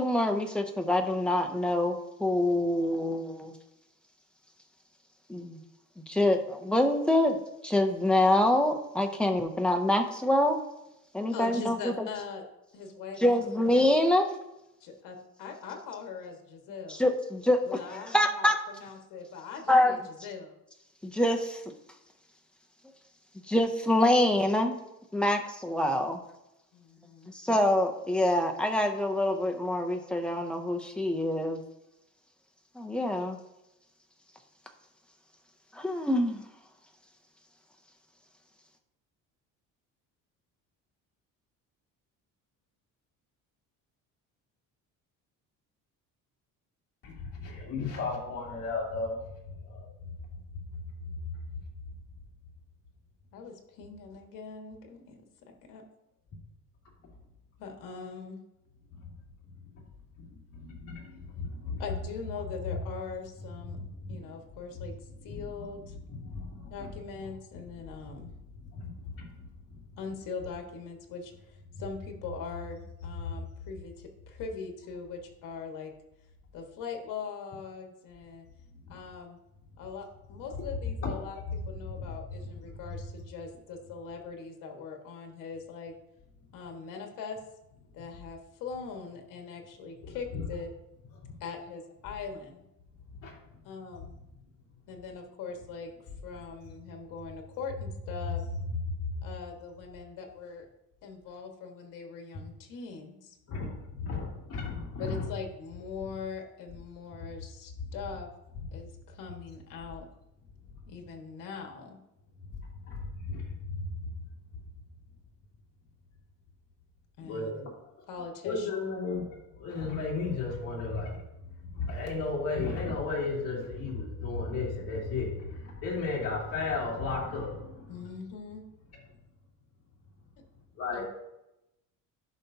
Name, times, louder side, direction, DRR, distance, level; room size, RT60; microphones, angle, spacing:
voice 1, 0.0-3.6 5.3-5.6 6.1-7.4 7.6-10.6 11.1-11.9 13.2-14.3 17.0-17.6 18.1-18.6 19.7-20.0 21.0-21.6 23.5-24.8 25.1-26.2 27.4-31.6 32.8-33.4 35.7-36.4, left 1 dB, 5° left, 2 dB, 0.4 m, -25 dB
voice 2, 11.3-12.4 12.7-13.2 13.5-13.7 14.8-17.0 17.7-20.5 26.7-27.3 53.3-55.8 57.6-58.4 61.8-63.8 64.1-64.9 65.2-65.9 66.7-68.3 70.0-75.9 76.5-78.5 78.9-79.4 79.8-86.0 86.5-87.4 87.9-90.7 91.4-92.6 93.6-94.2 94.9-95.9 96.2-98.4 99.2-100.7 101.0-103.4 105.0-108.3 108.7-110.1 110.8-112.0 117.2-117.7 118.1-118.7 127.9-128.6 130.9-131.0, left 5 dB, 70° left, 3 dB, 1.5 m, -41 dB
voice 3, 47.0-49.2 49.5-49.9 58.9-59.0 60.2-61.8 63.7-64.3 65.3-65.5 66.1-66.9 68.7-69.3 69.7-69.8 90.0-90.4 91.3-91.4 93.2-93.3 103.5-105.3 112.9-113.5 113.8-114.1 117.2-117.6 118.4-119.3 119.5-121.2 121.6-127.9 130.8-131.0, left 4 dB, 45° left, -4 dB, 2.5 m, -34 dB
11.0 x 5.7 x 2.7 m, 0.88 s
cardioid pair, 170°, 33 cm